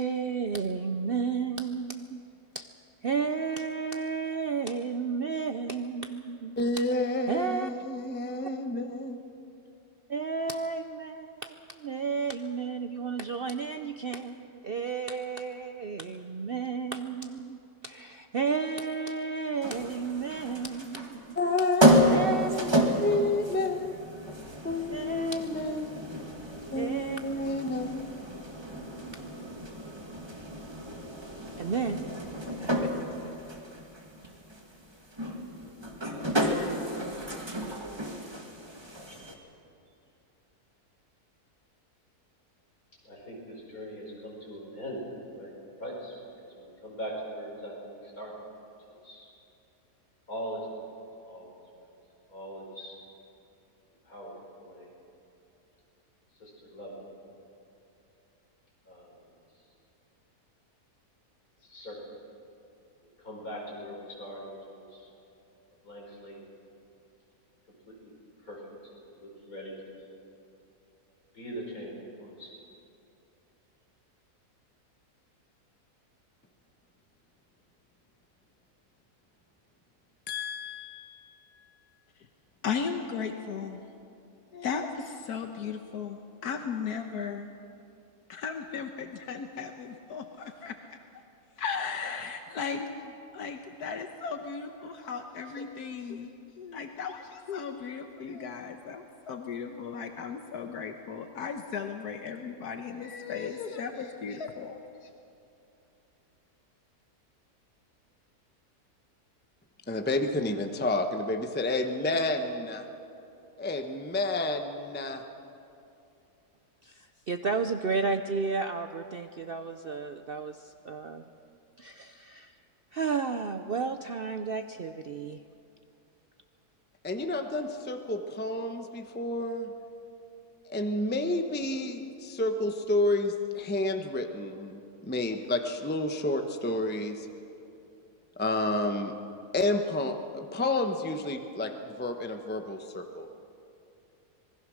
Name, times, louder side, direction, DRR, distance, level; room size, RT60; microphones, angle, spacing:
voice 1, 0.0-2.2 2.5-2.7 3.0-6.7 7.3-7.7 10.1-21.2 22.1-22.5 24.9-25.4 26.7-27.2 28.8-29.4 31.6-32.1 32.6-32.9 116.8-121.2 121.8-122.5 122.9-125.4, right 5 dB, 55° right, 8 dB, 0.6 m, -32 dB
voice 2, 6.6-9.2 21.4-24.0 24.6-25.9 26.7-28.0 80.3-81.5 109.9-112.8 113.6-115.2 127.0-129.7 130.6-137.3 138.4-139.1 139.5-143.4, left 2 dB, 10° left, 6 dB, 0.9 m, -30 dB
sound 1, 19.6-39.3, equal, 15° right, 1.9 m, -31 dB
voice 3, 43.0-45.5 45.8-46.1 46.4-48.4 49.0-49.3 50.3-50.9 51.2-51.9 52.3-53.0 54.0-54.9 56.4-57.1 58.9-59.3 61.6-62.1 63.0-65.1 65.8-66.4 67.9-68.1 68.4-68.6 68.9-69.7 71.3-72.5, equal, 65° left, -2 dB, 5.8 m, -41 dB
voice 4, 82.6-83.8 84.5-87.5 88.3-90.7 91.6-105.1, left 6 dB, 80° left, 5 dB, 1.5 m, -36 dB
26.0 x 20.5 x 6.4 m, 2.7 s
omnidirectional pair, 1.7 m